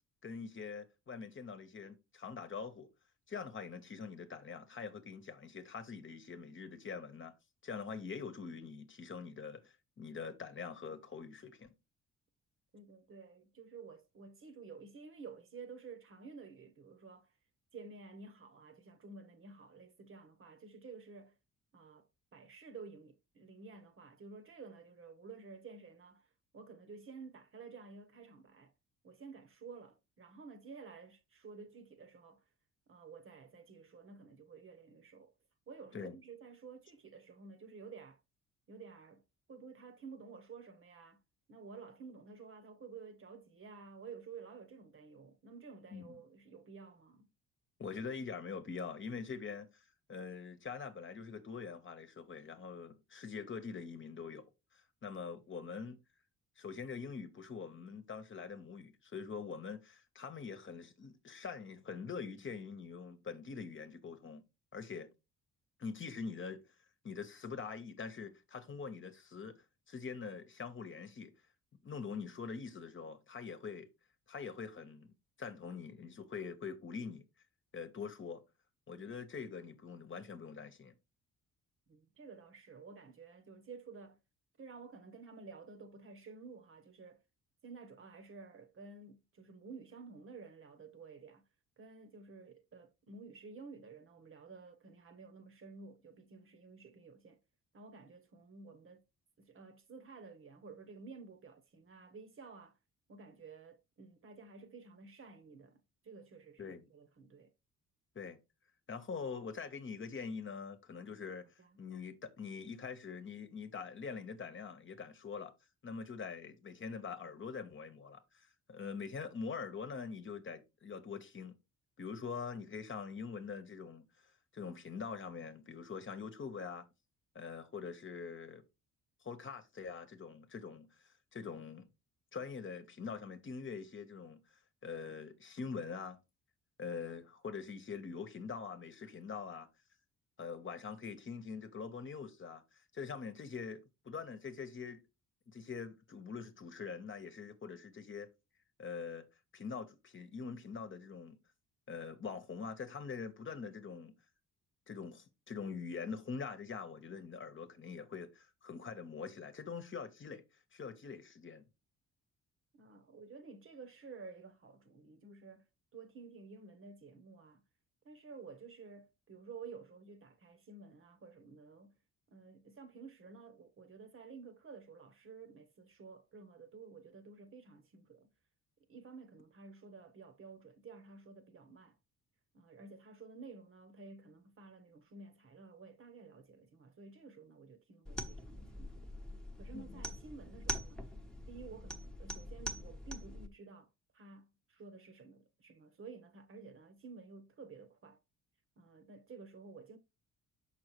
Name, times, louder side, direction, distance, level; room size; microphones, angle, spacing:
voice 1, 0.2-2.9 3.3-7.3 7.6-11.7 35.9-36.2 45.9-46.0 47.8-54.5 54.7-56.0 56.6-64.4 64.7-65.1 65.8-66.6 67.0-69.6 69.9-71.3 71.8-73.9 74.3-75.1 75.4-77.2 77.7-78.4 78.9-80.9 106.6-106.8 108.1-108.4 108.9-111.5 111.8-115.5 115.8-121.6 122.0-124.1 124.5-126.9 127.3-128.6 129.2-130.9 131.3-131.9 132.3-136.2 136.8-139.7 140.4-143.8 144.0-145.0 145.5-148.3 148.8-149.2 149.5-151.4 151.9-154.1 154.9-160.4 160.7-161.6 189.7-190.0, left 5 dB, 40° left, 1.1 m, -44 dB
voice 2, 12.7-17.3 17.7-21.3 21.7-26.3 26.5-28.7 29.0-32.4 32.9-35.3 35.7-38.2 38.7-39.2 39.5-41.2 41.5-47.3 81.9-84.2 84.6-87.2 87.6-91.5 91.8-97.4 97.7-99.0 99.4-102.8 103.1-105.8 106.0-107.5 111.6-111.8 162.7-165.7 165.9-167.6 168.0-172.0 172.3-178.3 178.9-182.0 182.5-189.1 189.6-191.0 191.5-193.9 194.1-198.2 198.8-200.0, right 4 dB, 45° right, 1.1 m, -52 dB
sound 1, 188.1-193.5, equal, 5° left, 1.0 m, -43 dB
6.4 x 5.8 x 3.1 m
cardioid pair, 90°, 30 cm